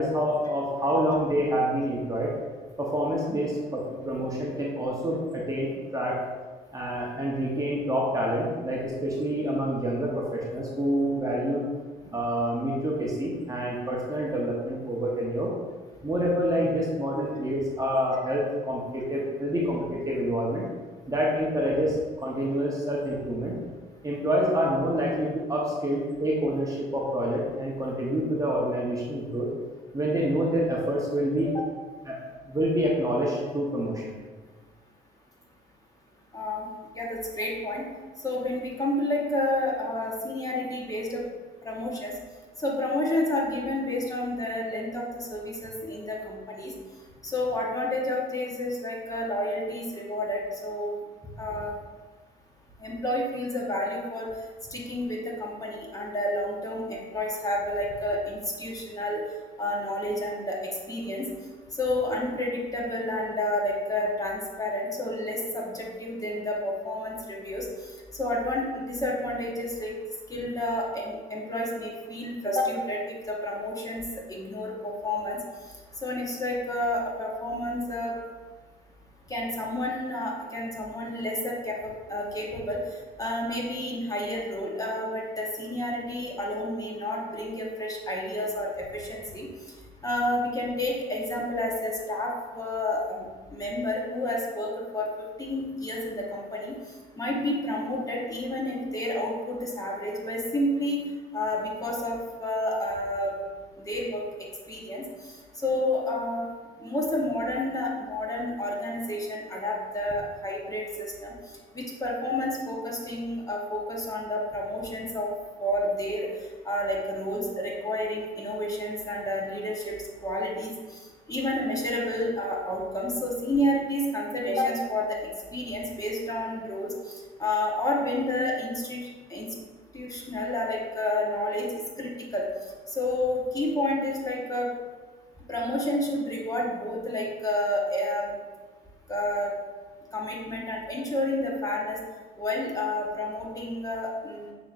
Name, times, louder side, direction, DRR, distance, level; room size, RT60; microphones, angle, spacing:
voice 1, 0.0-2.3 2.8-6.2 6.7-11.6 12.0-15.5 16.0-20.6 21.1-23.6 24.0-29.5 29.9-31.5 32.1-32.2 32.4-34.2, equal, 20° right, -3 dB, 0.9 m, -27 dB
voice 2, 36.3-36.7 36.9-37.9 38.2-41.2 41.6-42.2 42.6-46.7 47.2-50.9 51.4-51.7 52.8-54.3 54.7-59.2 59.6-61.3 61.7-69.9 70.3-73.0 73.3-75.4 76.0-78.1 79.3-89.5 90.0-95.1 95.4-96.7 97.2-101.0 101.3-103.3 103.8-106.5 106.8-111.4 111.7-115.3 115.6-116.3 116.6-119.9 120.2-129.5 129.9-131.7 132.0-132.5 132.9-134.7 135.5-138.3 139.1-139.5 140.1-142.0 142.4-144.5, left 1 dB, 20° left, -2 dB, 1.1 m, -30 dB
6.3 x 2.9 x 2.5 m, 1.3 s
supercardioid pair, 70°, 18 cm